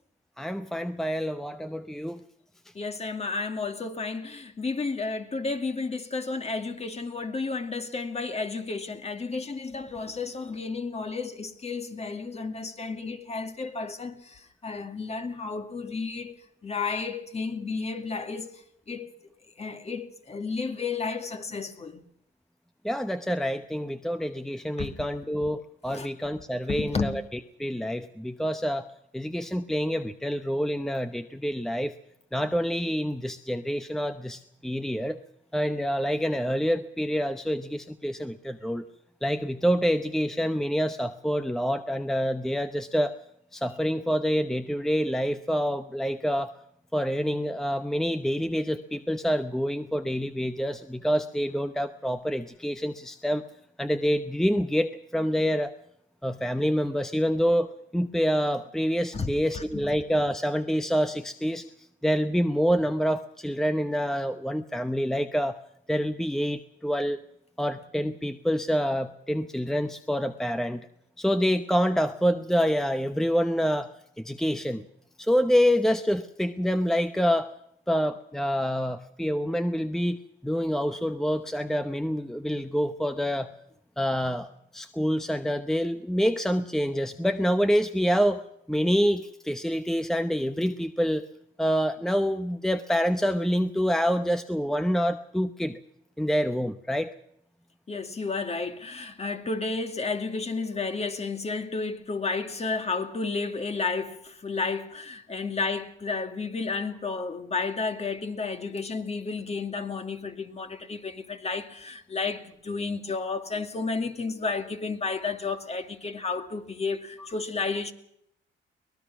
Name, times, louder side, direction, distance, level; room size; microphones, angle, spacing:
voice 1, 0.4-2.2 22.8-28.9 29.1-31.9 32.3-35.2 35.5-38.8 39.2-43.1 43.5-46.5 46.9-53.4 53.8-55.7 56.2-61.6 62.0-65.6 65.9-67.2 67.6-70.9 71.2-73.9 74.2-74.8 75.2-77.5 77.9-83.5 84.0-84.5 84.7-91.3 91.6-95.8 96.2-97.1, equal, ahead, 0.9 m, -27 dB
voice 2, 2.7-16.4 16.6-18.6 18.9-19.1 19.6-22.1 24.8-25.1 25.9-26.1 26.7-27.1 59.1-60.0 97.9-117.9, left 4 dB, 30° left, 2.2 m, -32 dB
23.5 x 19.0 x 6.1 m
cardioid pair, 90°, 20 cm